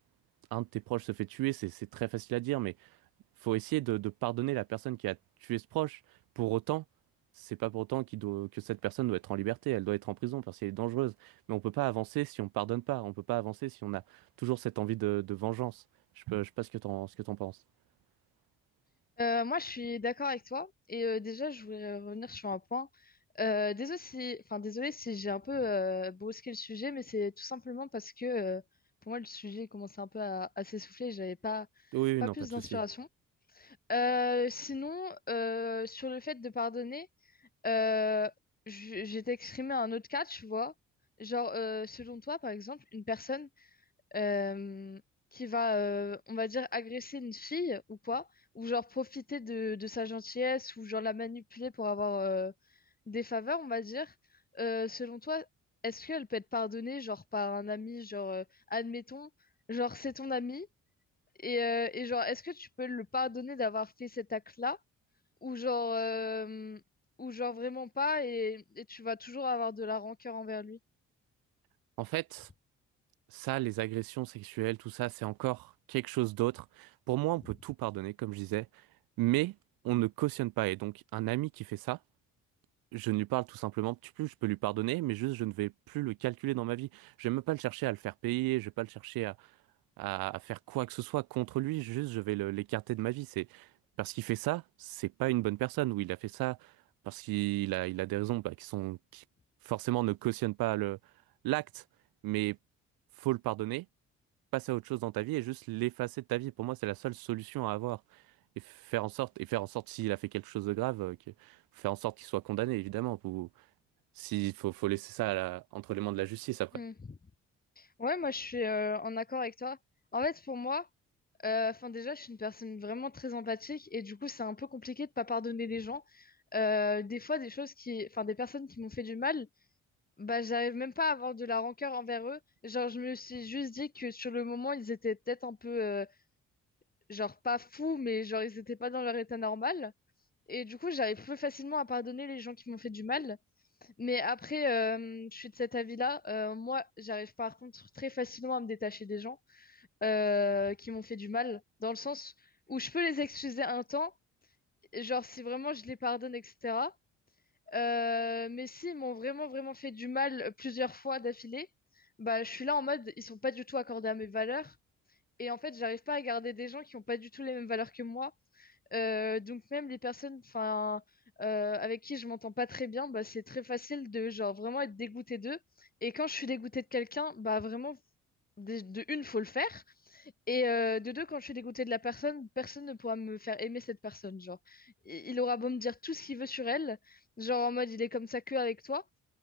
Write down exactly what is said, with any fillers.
un de tes proches se fait tuer, c'est c'est très facile à dire, mais faut essayer de, de pardonner la personne qui a tué ce proche. Pour autant, c'est pas pour autant qu'il doit, que cette personne doit être en liberté, elle doit être en prison parce qu'elle est dangereuse. Mais on peut pas avancer si on pardonne pas, on peut pas avancer si on a toujours cette envie de, de vengeance. Je peux, je sais pas ce que t'en, ce que t'en penses. Euh, moi, je suis d'accord avec toi. Et euh, déjà, je voudrais revenir sur un point. Euh, désolé si, enfin, désolé si j'ai un peu euh, brusqué le sujet, mais c'est tout simplement parce que euh, pour moi, le sujet commençait un peu à, à s'essouffler. J'avais pas, Oui, oui, pas non, pas plus de souci. d'inspiration. Euh, sinon, euh, sur le fait de pardonner, euh, je, je vais t'exprimer un autre cas, tu vois. Genre, euh, selon toi, par exemple, une personne euh, qui va, euh, on va dire, agresser une fille ou quoi, ou genre profiter de, de sa gentillesse, ou genre la manipuler pour avoir euh, des faveurs, on va dire. Euh, selon toi, est-ce qu'elle peut être pardonnée, genre par un ami, genre, euh, admettons, genre c'est ton ami, et, euh, et genre, est-ce que tu peux le pardonner d'avoir fait cet acte-là, ou genre, euh, ou genre vraiment pas, et, et tu vas toujours avoir de la rancœur envers lui? En fait, ça, les agressions sexuelles, tout ça, c'est encore quelque chose d'autre. Pour moi, on peut tout pardonner, comme je disais, mais on ne cautionne pas. Et donc, un ami qui fait ça, je ne lui parle tout simplement plus, je peux lui pardonner, mais juste je ne vais plus le calculer dans ma vie. Je vais même pas le chercher à le faire payer, je vais pas le chercher à, à, à faire quoi que ce soit contre lui, juste je vais le- l'écarter de ma vie. C'est parce qu'il fait ça, c'est pas une bonne personne, ou il a fait ça parce qu'il a, il a des raisons bah, qui sont qui forcément ne cautionnent pas le l'acte, mais faut le pardonner, passer à autre chose dans ta vie et juste l'effacer de ta vie. Pour moi, c'est la seule solution à avoir. Et faire en sorte, et faire en sorte s'il a fait quelque chose de grave, euh, que- faire en sorte qu'il soit condamné, évidemment. Ou s'il faut, faut laisser ça à la- entre les mains de la justice après. Hmm. Ouais, moi je suis euh, en accord avec toi. En fait, pour moi, euh, enfin déjà, je suis une personne vraiment très empathique et du coup, c'est un peu compliqué de pas pardonner les gens. Euh, des fois, des choses qui, enfin, des personnes qui m'ont fait du mal, bah, j'arrive même pas à avoir de la rancœur envers eux. Genre, je me suis juste dit que sur le moment, ils étaient peut-être un peu, euh, genre pas fous, mais genre ils étaient pas dans leur état normal. Et du coup, j'arrive plus facilement à pardonner les gens qui m'ont fait du mal. Mais après, euh, je suis de cet avis-là. Euh, moi, j'arrive par contre très facilement à me détacher des gens euh, qui m'ont fait du mal, dans le sens où je peux les excuser un temps, genre si vraiment je les pardonne, et cetera. Euh, mais s'ils m'ont vraiment, vraiment fait du mal plusieurs fois d'affilée, bah, je suis là en mode, ils sont pas du tout accordés à mes valeurs. Et en fait, j'arrive pas à garder des gens qui ont pas du tout les mêmes valeurs que moi. Euh, donc même les personnes, enfin, euh, avec qui je m'entends pas très bien, bah c'est très facile de genre vraiment être dégoûté d'eux. Et quand je suis dégoûtée de quelqu'un, bah vraiment de, de une, faut le faire. Et euh, de deux, quand je suis dégoûtée de la personne, personne ne pourra me faire aimer cette personne. Genre, il il aura beau me dire tout ce qu'il veut sur elle, genre en mode il est comme ça que avec toi.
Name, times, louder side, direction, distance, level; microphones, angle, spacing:
voice 1, 0.5-2.7 3.4-6.0 6.4-6.8 7.4-15.8 16.2-17.6 31.9-32.4 32.7-32.8 72.0-72.5 73.3-78.7 79.2-79.6 79.8-82.0 82.9-89.4 90.0-93.7 94.0-96.7 97.1-99.2 99.7-101.0 101.4-101.8 102.2-102.6 103.2-103.9 104.5-108.0 108.6-113.5 114.2-116.7, right 19 dB, 60° right, 3.4 m, -33 dB
voice 2, 19.2-22.9 23.4-28.6 29.1-31.7 32.2-33.1 33.6-37.1 37.6-38.3 38.7-40.7 41.2-43.5 44.1-45.0 45.3-48.3 48.6-52.5 53.1-54.1 54.5-55.5 55.8-59.3 59.7-60.7 61.4-64.8 65.4-66.8 67.2-70.8 116.7-116.9 117.8-119.8 120.1-120.9 121.4-129.5 130.2-136.1 137.1-139.9 140.5-143.4 144.0-152.3 152.7-154.1 154.9-156.9 157.7-161.7 162.2-164.7 165.4-168.3 168.6-171.0 171.4-175.6 176.0-178.0 178.6-179.8 180.1-189.0, left 4 dB, 25° left, 2.2 m, -34 dB
figure-of-eight pair, 40°, 39 cm